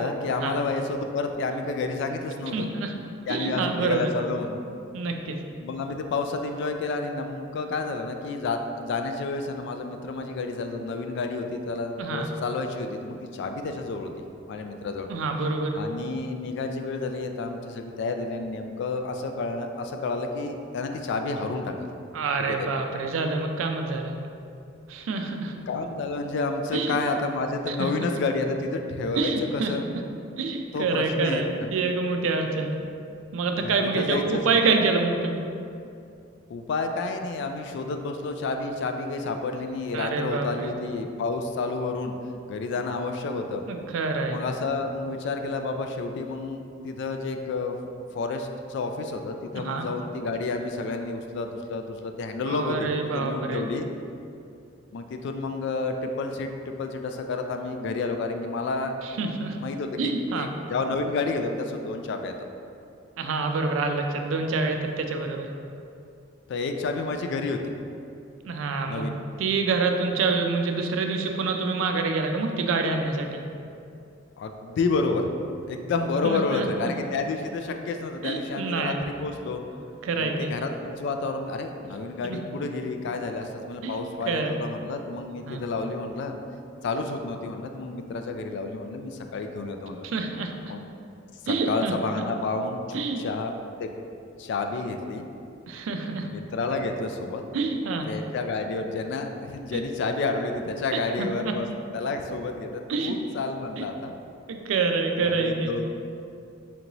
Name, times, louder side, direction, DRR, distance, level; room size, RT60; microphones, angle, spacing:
voice 1, 0.0-2.7 3.3-4.6 5.6-14.1 14.5-15.1 15.8-21.7 22.5-22.7 25.7-29.8 30.7-31.7 32.8-32.9 33.6-34.5 36.5-42.1 42.5-43.6 44.3-47.8 48.1-53.9 54.9-58.9 59.6-62.3 66.5-67.6 68.9-69.2 74.4-75.2 75.7-79.6 80.2-86.3 86.8-90.1 90.7-90.8 91.4-93.5 93.8-93.9 94.4-95.2 96.3-97.4 98.1-101.7 101.9-104.2 105.2-105.8, left 3 dB, 60° left, 5 dB, 0.3 m, -30 dB
voice 2, 2.5-2.9 3.3-4.1 4.9-5.4 12.0-12.3 15.1-15.8 22.1-24.1 24.9-25.5 26.7-27.0 27.7-27.9 29.2-29.7 30.4-32.7 33.3-35.4 39.9-40.7 43.7-44.4 49.5-49.9 52.5-53.6 59.0-59.6 60.0-60.5 63.2-65.5 68.4-69.0 69.4-73.4 76.2-76.7 78.2-79.0 80.0-80.5 82.3-82.4 83.8-84.0 84.3-84.5 85.5-85.6 90.0-90.5 91.5-91.9 92.9-93.2 95.7-96.3 97.5-98.1 99.7-99.8 100.9-101.5 102.9-103.1 103.8-103.9 104.5-105.7, right 4 dB, 80° right, 4 dB, 0.4 m, -27 dB
4.4 x 2.6 x 2.9 m, 2.5 s
head